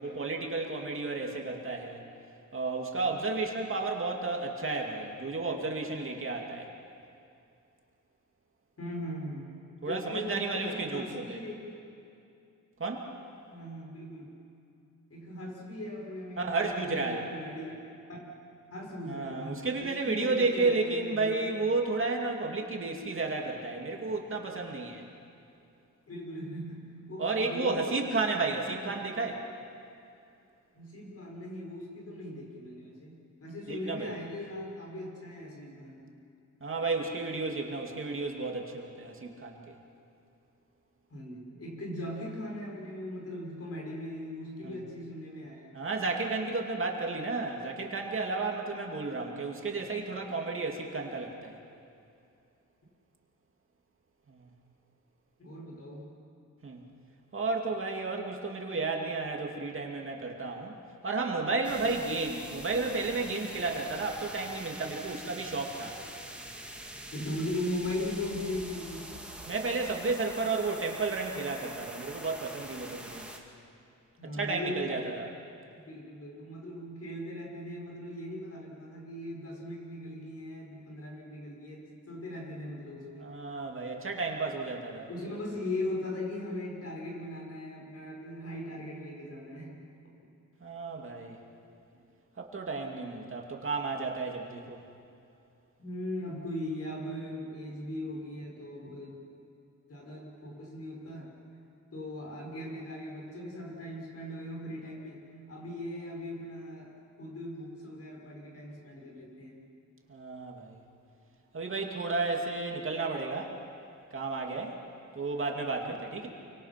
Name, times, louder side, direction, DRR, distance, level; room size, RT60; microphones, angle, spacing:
voice 1, 0.0-2.0 2.5-6.7 9.8-11.4 12.8-13.1 16.4-17.2 19.1-25.0 27.2-29.5 33.7-34.1 36.6-39.8 44.6-44.8 45.7-51.6 54.3-54.4 56.6-56.8 57.3-60.7 61.0-66.0 69.5-73.3 74.3-75.3 83.2-85.1 90.6-91.4 92.4-94.8 110.1-110.8 111.5-113.6 114.1-114.8 115.1-116.3, right 3 dB, 45° right, 0 dB, 2.5 m, -32 dB
voice 2, 8.8-9.5 9.8-11.8 13.5-14.3 15.1-17.7 18.1-18.3 18.7-21.5 26.1-28.0 30.7-36.1 41.1-45.8 55.4-56.1 67.1-69.2 74.2-74.9 75.8-83.3 85.1-89.8 95.8-99.2 99.9-101.3 101.9-106.9 107.2-109.6, left 1 dB, 50° left, -1 dB, 6.0 m, -39 dB
sound 1, 61.6-73.4, right 1 dB, 5° right, 2.2 m, -45 dB
29.0 x 24.5 x 6.0 m, 2.5 s
wide cardioid pair, 150°, 30 cm